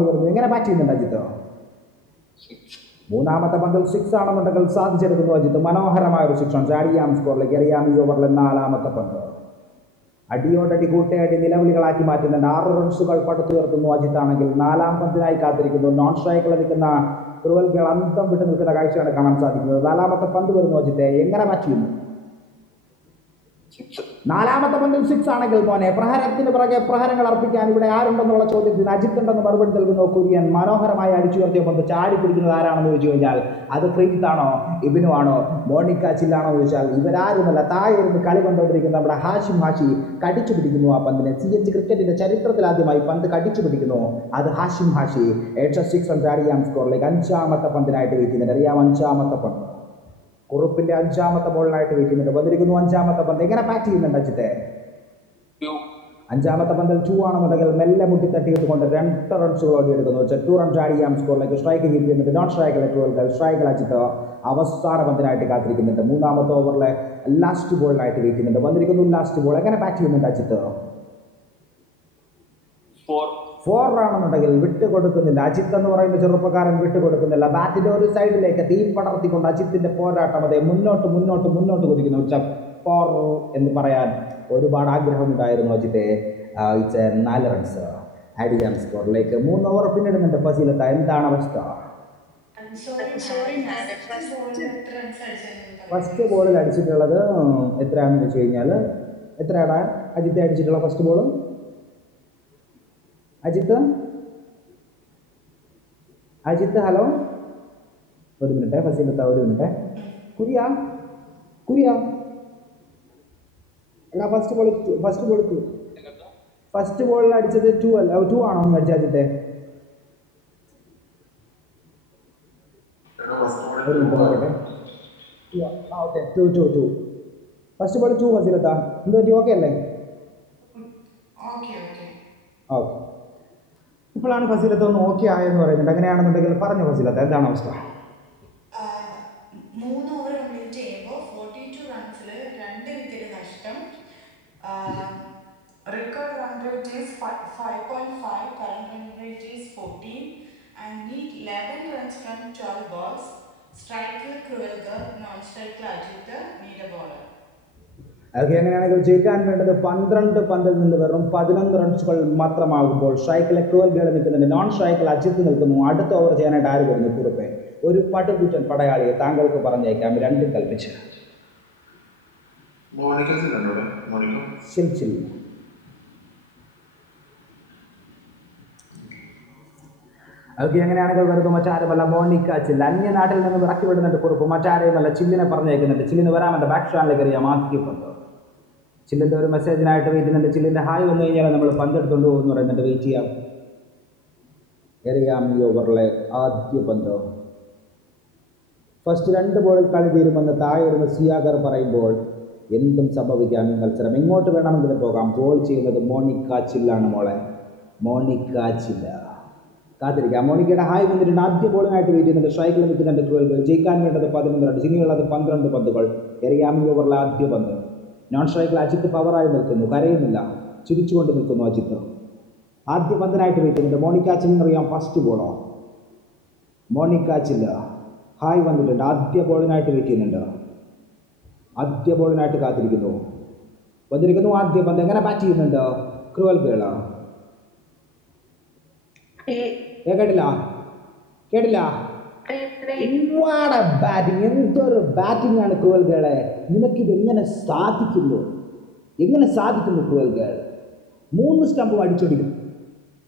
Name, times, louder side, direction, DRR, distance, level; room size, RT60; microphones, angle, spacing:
voice 1, 0.0-1.3 3.1-9.4 10.3-17.1 17.4-22.0 23.9-33.4 33.7-49.7 50.5-54.6 55.6-55.8 56.3-64.1 64.4-70.8 73.1-73.3 73.7-82.5 82.9-84.2 84.5-86.2 86.5-88.0 88.4-91.8 93.0-94.2 94.5-94.8 95.9-98.9 99.4-101.3 103.4-103.9 106.4-107.2 108.4-109.8 110.4-110.9 111.7-112.1 114.1-115.7 116.7-119.3 123.9-124.6 125.5-126.9 127.8-129.9 132.7-132.9 134.2-137.9 144.9-145.0 158.3-167.5 167.8-170.9 174.8-175.3 180.6-188.1 189.1-193.3 195.0-197.2 199.1-202.2 202.7-207.4 208.0-209.4 210.0-216.1 216.4-217.8 218.3-220.5 220.9-222.0 222.9-225.6 226.9-227.9 228.4-230.5 231.8-233.2 234.1-236.0 236.3-237.0 239.5-239.7 240.1-240.7 241.5-242.0 242.5-248.5 249.2-250.6 251.3-252.4, left 2 dB, 10° left, 2 dB, 0.4 m, -18 dB
voice 2, 92.5-96.5 110.0-110.1 130.7-130.8 131.4-132.1 138.7-139.2 139.5-144.3 144.6-145.2 145.9-153.3 153.7-157.2, right 2 dB, 35° right, -5 dB, 1.1 m, -33 dB
voice 3, 123.2-124.3 172.9-174.4 178.9-179.4, left 3 dB, 70° left, 1 dB, 0.5 m, -23 dB
4.4 x 2.1 x 2.5 m, 1.5 s
figure-of-eight pair, 90°, 0 cm